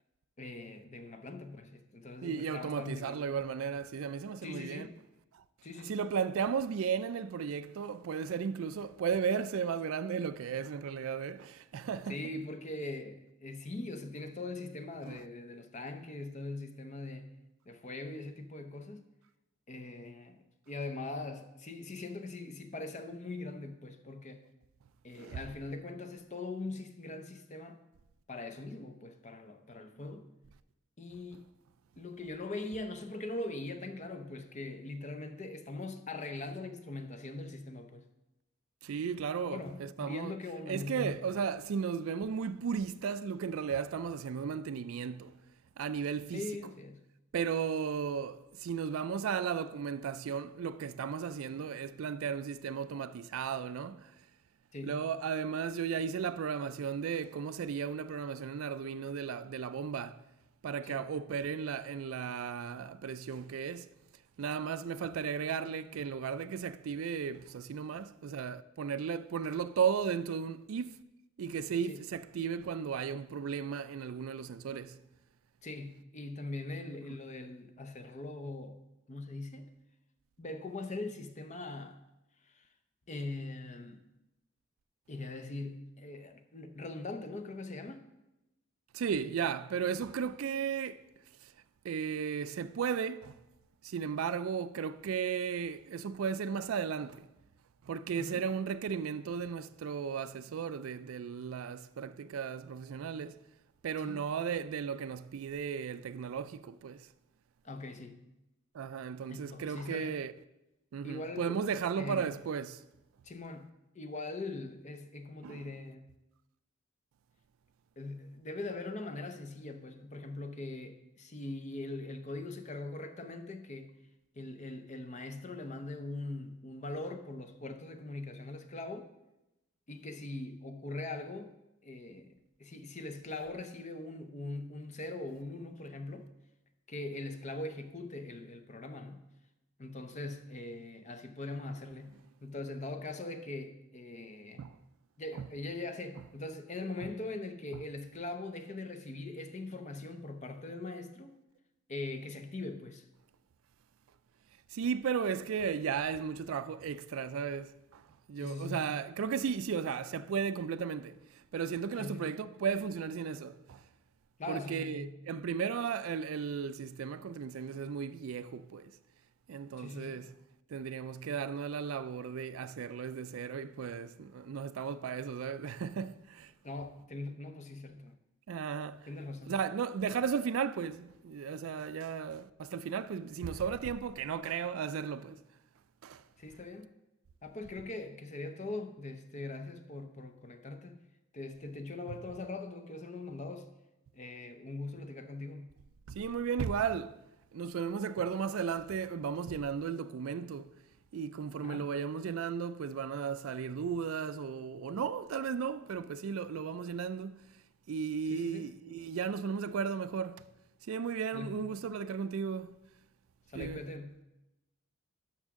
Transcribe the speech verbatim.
eh, de una planta, pues. Entonces, y, y automatizarlo de igual manera, sí, a mí se me hace sí, muy sí, bien. Sí, sí. Si lo planteamos bien en el proyecto, puede ser incluso, puede verse más grande de lo que es en realidad, ¿eh? Sí, porque eh, sí, o sea, tienes todo el sistema de, de, de los tanques, todo el sistema de, de fuego y ese tipo de cosas. Eh, y además, sí, sí siento que sí, sí parece algo muy grande, pues, porque eh, al final de cuentas es todo un gran sistema para eso mismo, pues, para, para el fuego. Y lo que yo no veía, no sé por qué no lo veía tan claro, pues que literalmente estamos arreglando la instrumentación del sistema, pues. Sí, claro, bueno, estamos... Que bueno, es que, o sea, si nos vemos muy puristas, lo que en realidad estamos haciendo es mantenimiento a nivel físico. Sí, sí. Pero si nos vamos a la documentación, lo que estamos haciendo es plantear un sistema automatizado, ¿no? Sí. Luego, además, yo ya hice la programación de cómo sería una programación en Arduino de la, de la bomba para que opere en la, en la presión que es. Nada más me faltaría agregarle que en lugar de que se active pues así nomás, o sea, ponerle, ponerlo todo dentro de un if y que ese if sí. se active cuando haya un problema en alguno de los sensores. Sí, y también el, el, lo del hacerlo, ¿cómo se dice? Ver cómo hacer el sistema, eh, iría a decir, eh, redundante, ¿no? Creo que se llama. Sí, ya, pero eso creo que eh, se puede, sin embargo, creo que eso puede ser más adelante, porque ese era un requerimiento de nuestro asesor de, de las prácticas profesionales, pero no de, de lo que nos pide el tecnológico, pues. Ok, sí. Ajá, entonces, entonces creo sí, que uh-huh. igual, podemos dejarlo eh, para después. Simón, igual, es, es como te diré... Debe de haber una manera sencilla, pues, por ejemplo, que si el, el código se cargó correctamente, que el, el, el maestro le mande un, un valor por los puertos de comunicación al esclavo y que si ocurre algo, eh, si, si el esclavo recibe un, un, un cero o un uno, por ejemplo, que el esclavo ejecute el, el programa, ¿no? Entonces, eh, así podríamos hacerle. Entonces, en dado caso de que... Eh, Ya, ya, ya sé. Entonces, en el momento en el que el esclavo deje de recibir esta información por parte del maestro, eh, que se active, pues. Sí, pero es que ya es mucho trabajo extra, ¿sabes? Yo, o sea, creo que sí, sí, o sea, se puede completamente. Pero siento que nuestro proyecto puede funcionar sin eso. Claro, porque, sí. en primero, el, el sistema contra incendios es muy viejo, pues. Entonces... Sí. Tendríamos que darnos la labor de hacerlo desde cero y pues no estamos para eso, ¿sabes? No, ten, no, pues sí, cierto. Ah, o sea, no, dejar eso al final, pues. O sea, ya hasta el final, pues si nos sobra tiempo, que no creo, hacerlo, pues. Sí, está bien. Ah, pues creo que, que sería todo. Este, gracias por, por conectarte. Te, este, te echo una vuelta más al rato, tengo que hacer unos mandados. Eh, un gusto platicar contigo. Sí, muy bien, igual. Nos ponemos de acuerdo más adelante, vamos llenando el documento y conforme lo vayamos llenando pues van a salir dudas o, o no, tal vez no, pero pues sí, lo, lo vamos llenando y, sí, sí. y ya nos ponemos de acuerdo mejor. Sí, muy bien, sí. Un gusto platicar contigo. Sale, cuídate.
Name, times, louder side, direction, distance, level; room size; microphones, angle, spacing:
voice 1, 0.4-3.4 4.4-5.0 5.6-6.0 12.1-17.3 17.7-19.0 19.7-24.4 25.0-27.8 28.3-30.3 31.0-31.5 32.0-38.0 39.4-41.2 46.3-47.0 54.7-55.0 60.8-61.0 69.5-69.6 71.9-72.0 75.6-78.8 79.1-79.7 80.4-82.0 82.5-82.7 83.1-84.0 85.1-88.0 98.1-98.4 104.0-104.2 107.6-108.3 109.3-110.2 111.0-111.6 112.0-112.4 113.2-113.7 113.9-116.1 118.0-124.0 124.3-129.1 129.9-131.5 131.8-136.3 136.9-139.3 139.8-142.1 142.4-144.6 145.2-151.4 151.9-153.1 158.4-158.9 162.0-162.3 164.4-165.2 169.8-170.3 176.6-178.2 179.1-179.5 186.4-186.9 187.4-191.0 191.3-193.7 194.1-195.7 201.6-201.9 208.3-208.7 211.3-211.7 213.5-214.3, left 2 dB, 35° left, 0.7 m, -41 dB
voice 2, 2.2-4.9 5.3-5.4 5.8-12.2 15.1-15.2 25.1-25.4 38.8-40.4 40.7-45.4 45.8-46.5 47.3-54.1 54.8-60.2 60.6-63.9 64.4-71.0 71.4-75.0 88.9-91.0 91.4-91.5 91.8-93.4 93.8-97.3 97.8-103.4 103.8-107.1 108.7-110.3 110.9-112.8 115.4-115.7 144.6-144.8 145.4-145.5 147.7-147.8 154.7-163.8 164.5-168.9 169.5-170.4 170.7-176.5 178.5-179.1 179.5-185.4 186.0-186.2 196.1-197.2 197.5-200.7 201.1-207.4 207.9-210.5 210.8-212.8 213.5-213.8, right 7 dB, 80° right, 0.4 m, -35 dB
11.5 x 6.0 x 3.6 m
head